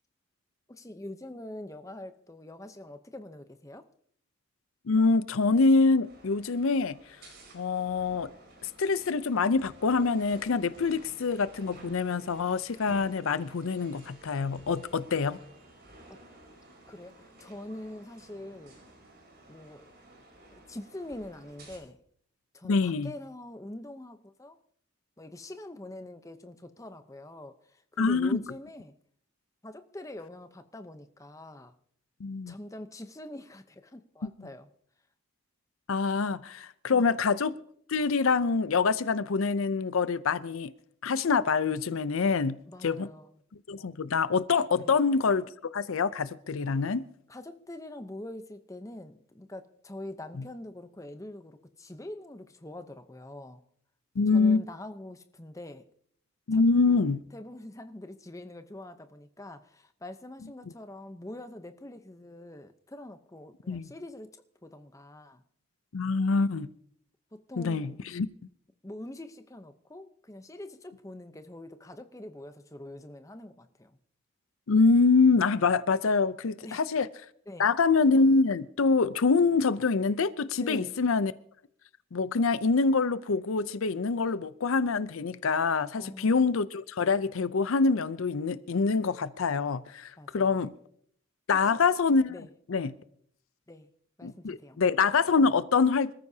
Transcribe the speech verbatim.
혹시 요즘은 여가 활동, 여가 시간 어떻게 보내고 계세요? 음, 저는 요즘에, 어, 스트레스를 좀 많이 받고 하면은 그냥 넷플릭스 같은 거 보내면서 시간을 많이 보내는 것 같아요. 어, 어때요? 어, 그래요? 저는 사실 뭐 집순이는 아닌데 저는 네. 밖에서 운동하고서 뭐 이게 시간 보내는 게 좀 좋더라고요. 아, 근데 요즘에 가족들의 영향을 받다 보니까 음. 점점 집순이가 돼가는 것 같아요. 아, 그러면 가족들이랑 여가 시간을 보내는 거를 많이 하시나 봐요, 요즘에는. 이제 맞아요. 혼자서보다. 어떤, 네. 어떤 걸 주로 하세요, 가족들이랑은? 가족들이랑 모여 있을 때는, 그러니까 저희 남편도 그렇고 애들도 그렇고 집에 있는 걸 이렇게 좋아하더라고요. 저는 음, 나가고 싶은데 자꾸 음, 대부분 사람들이 집에 있는 걸 좋아하다 보니까 말씀하신 것처럼 모여서 넷플릭스 틀어놓고 그냥 네. 시리즈를 쭉 보던가 아, 네. 보통 뭐 음식 시켜놓고 그냥 시리즈 쭉 보는 게 저희도 가족끼리 모여서 주로 요즘에는 하는 것 같아요. 음, 아, 마, 맞아요. 그, 사실, 네. 나가면은 또 좋은 점도 있는데, 또 집에 네. 있으면은 뭐 그냥 있는 걸로 보고 집에 있는 걸로 먹고 하면 되니까, 사실 어, 비용도 좀 절약이 되고 하는 면도 있는, 있는 것 같아요. 맞아요. 그럼, 혹시, 나가서는, 네. 네. 네. 말씀 주세요. 네, 나가서는 어떤 활,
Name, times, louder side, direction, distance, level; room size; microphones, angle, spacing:
voice 1, 0.7-3.9 15.3-15.4 16.1-16.2 16.9-18.8 19.5-19.9 20.5-22.0 22.5-24.6 25.2-28.9 29.6-31.7 32.5-34.7 36.9-37.2 42.7-43.4 44.8-44.9 47.3-53.6 54.3-55.8 56.5-56.6 57.3-65.4 67.3-68.0 68.8-74.0 76.6-76.8 77.5-77.7 80.6-81.0 85.9-86.4 90.2-90.7 91.7-91.8 92.3-92.5 93.7-93.9 94.2-94.8, left 1 dB, 15° left, 0.7 m, -44 dB
voice 2, 4.9-7.0 7.5-8.3 8.6-15.4 22.6-23.1 28.0-28.4 32.2-32.5 34.2-34.3 35.9-37.5 37.9-40.7 41.0-43.1 43.7-45.5 45.7-47.0 54.2-54.6 56.5-57.2 63.7-63.9 65.9-66.7 67.6-68.3 74.7-77.1 77.6-81.3 82.1-90.7 91.5-92.3 92.7-93.0 94.2-96.1, left 4 dB, 75° left, 0.5 m, -25 dB
sound 1, 6.0-21.8, right 2 dB, 50° right, 5.1 m, -54 dB
26.0 x 14.0 x 2.8 m
head